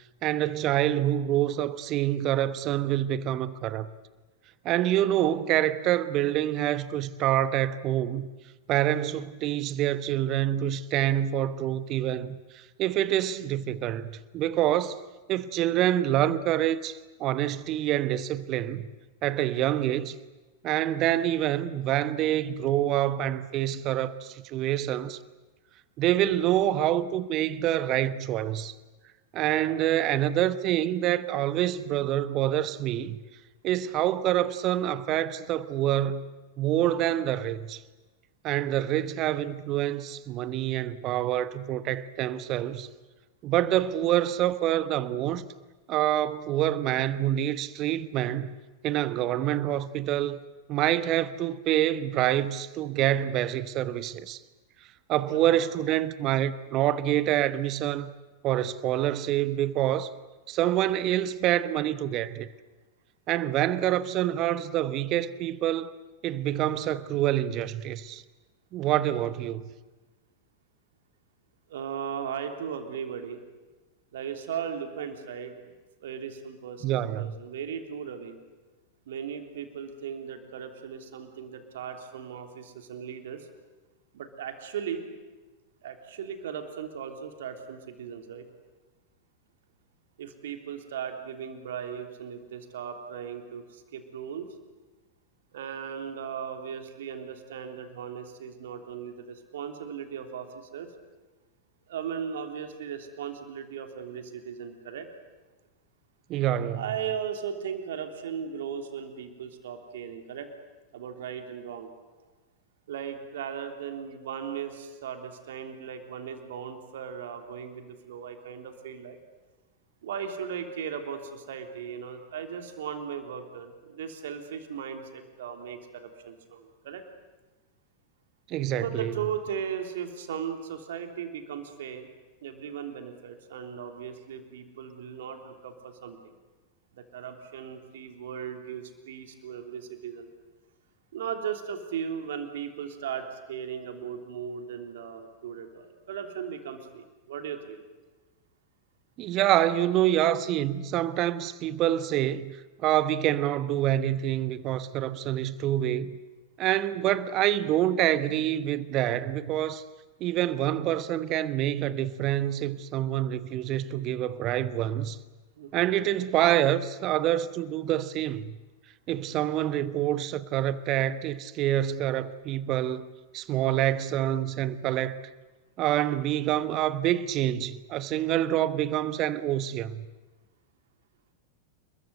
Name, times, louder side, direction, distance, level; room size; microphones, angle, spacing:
voice 1, 0.2-3.9 4.6-8.3 8.7-15.0 15.3-18.9 19.2-20.1 20.6-25.2 26.0-28.7 29.3-33.2 33.6-36.2 36.6-37.8 38.4-42.9 43.4-45.4 45.9-48.5 48.8-50.4 50.7-54.4 55.1-58.1 58.4-60.1 60.5-62.5 63.3-65.9 66.2-68.2 68.7-69.7 76.8-77.3 106.3-106.8 128.5-129.1 149.2-156.2 156.6-159.8 160.2-165.2 165.7-168.5 169.1-173.1 173.3-175.2 175.8-180.1, right 12 dB, 35° right, 1.1 m, -26 dB
voice 2, 39.1-39.4 55.3-55.7 71.7-73.4 74.1-75.5 76.0-78.4 79.0-83.5 84.1-85.1 85.8-88.5 90.2-94.5 95.5-100.9 101.9-105.1 106.7-110.5 110.9-111.9 112.9-119.2 120.0-127.0 128.8-132.1 132.4-136.3 136.9-140.3 141.1-147.8 156.9-157.2 165.6-165.9, right 8 dB, 60° right, 3.3 m, -37 dB
29.0 x 22.0 x 8.1 m
figure-of-eight pair, 90°, 0 cm